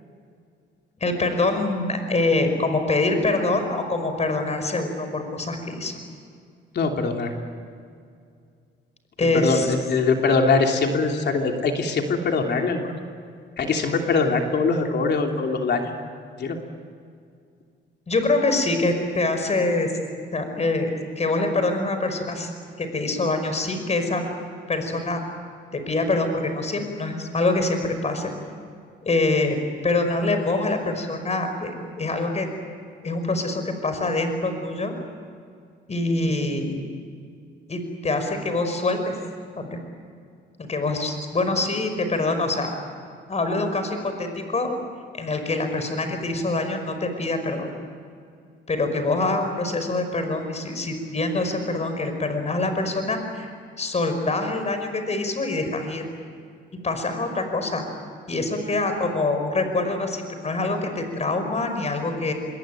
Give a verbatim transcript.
El perdón, eh, como pedir perdón o como perdonarse uno por cosas que hizo. No, perdonar. El, perdón, el, el perdonar es siempre necesario. Hay que siempre perdonarle al otro. Hay que siempre perdonar todos los errores o todos los daños. ¿Cierto? Yo creo que sí, que te hace, eh, que vos le perdones a una persona que te hizo daño, sí, que esa persona te pida perdón, porque no, siempre, no es algo que siempre pase. Eh, perdonarle vos a la persona eh, es algo que es un proceso que pasa dentro tuyo y, y te hace que vos sueltes, okay. El que vos, bueno, sí, te perdono, o sea, hablo de un caso hipotético en el que la persona que te hizo daño no te pida perdón, pero que vos hagas un proceso de perdón y sintiendo ese perdón, que perdonás a la persona, soltás el daño que te hizo y dejas ir y pasas a otra cosa. Y eso queda como un recuerdo así, pero no es algo que te trauma ni algo que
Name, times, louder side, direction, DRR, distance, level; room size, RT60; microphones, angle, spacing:
voice 1, 1.0-6.0 9.2-9.7 18.1-19.9 20.3-22.5 22.8-24.2 24.7-25.2 25.7-28.3 29.0-29.6 29.8-32.5 33.0-34.9 35.9-36.8 37.7-39.2 39.6-39.8 40.6-42.7 43.3-44.8 45.1-47.7 48.7-53.5 53.8-56.1 56.8-57.8 58.3-62.3, left 2 dB, 35° left, 7 dB, 5.6 m, -25 dB
voice 2, 6.7-7.3 9.3-12.9 13.6-15.9 16.4-16.6, left 4 dB, 60° left, 2 dB, 3.1 m, -22 dB
26.0 x 22.5 x 9.2 m, 2.2 s
cardioid pair, 90°, 20 cm